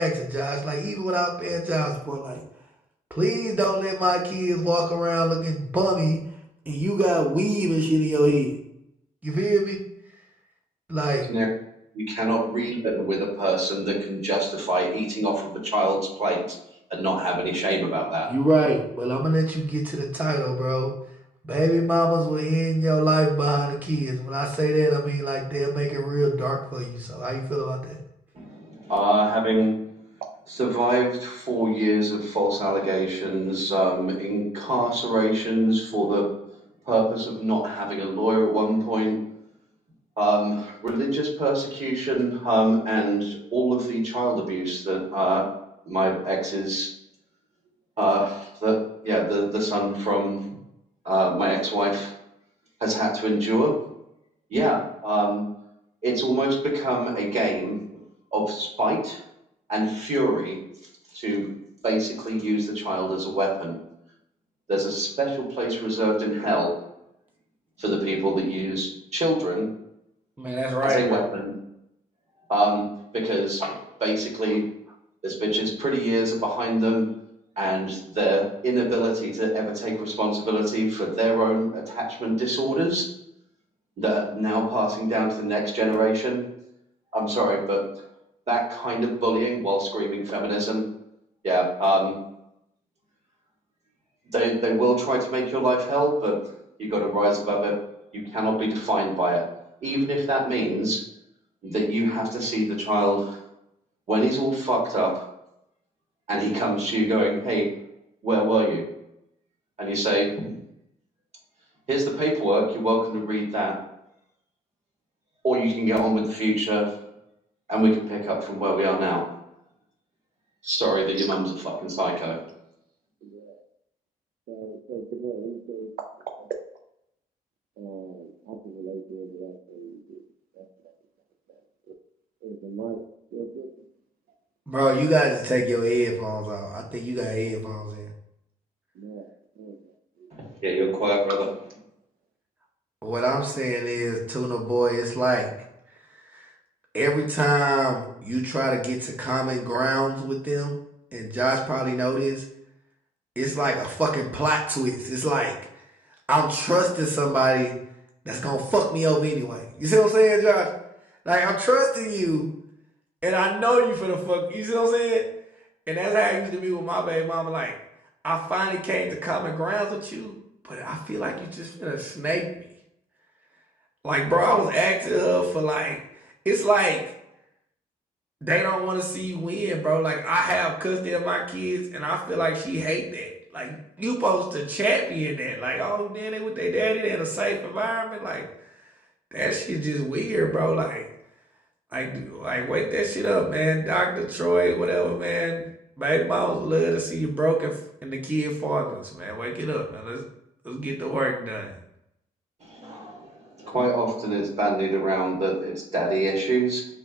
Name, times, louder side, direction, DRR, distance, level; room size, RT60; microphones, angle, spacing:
voice 1, 0.0-2.4 3.1-6.2 6.7-8.6 9.2-9.8 10.9-11.3 18.3-20.9 21.5-28.0 70.4-71.2 134.7-138.1 143.0-145.5 146.9-150.8 151.1-152.4 153.4-155.5 156.3-157.7 158.3-160.7 161.3-162.5 163.2-165.2 165.9-167.8 168.2-170.3 170.7-172.5 174.0-176.0 176.5-177.0 178.4-188.4 189.3-191.0 191.9-195.6 196.0-197.7 198.0-200.2 200.6-201.7, right 1 dB, 10° right, 0 dB, 0.7 m, -24 dB
voice 2, 11.9-16.4 16.9-18.3 28.3-29.7 30.5-36.3 36.9-39.2 40.2-45.4 45.9-46.9 48.0-48.7 49.0-50.4 51.0-52.1 52.8-53.7 54.5-55.4 56.0-57.8 58.3-59.2 59.7-60.6 61.1-61.5 61.8-63.8 64.7-66.7 67.8-69.7 70.8-71.5 72.5-72.9 73.1-74.6 75.2-77.0 77.6-83.0 84.0-86.4 87.1-87.8 88.5-90.8 91.4-92.1 94.3-96.4 96.8-97.7 98.2-99.4 99.8-101.0 101.6-103.4 104.1-105.1 106.3-107.7 108.2-108.8 109.8-110.6 111.9-113.7 115.4-116.9 117.7-119.2 120.6-122.4 140.3-141.5 202.6-206.8, right 1 dB, 50° right, -2 dB, 1.6 m, -24 dB
voice 3, 124.5-125.9 127.8-129.9 132.4-133.0 133.3-133.7 139.0-139.2 139.6-139.7, right 6 dB, 80° right, 3 dB, 0.4 m, -36 dB
3.4 x 2.5 x 4.5 m, 0.77 s
cardioid pair, 110°, 15 cm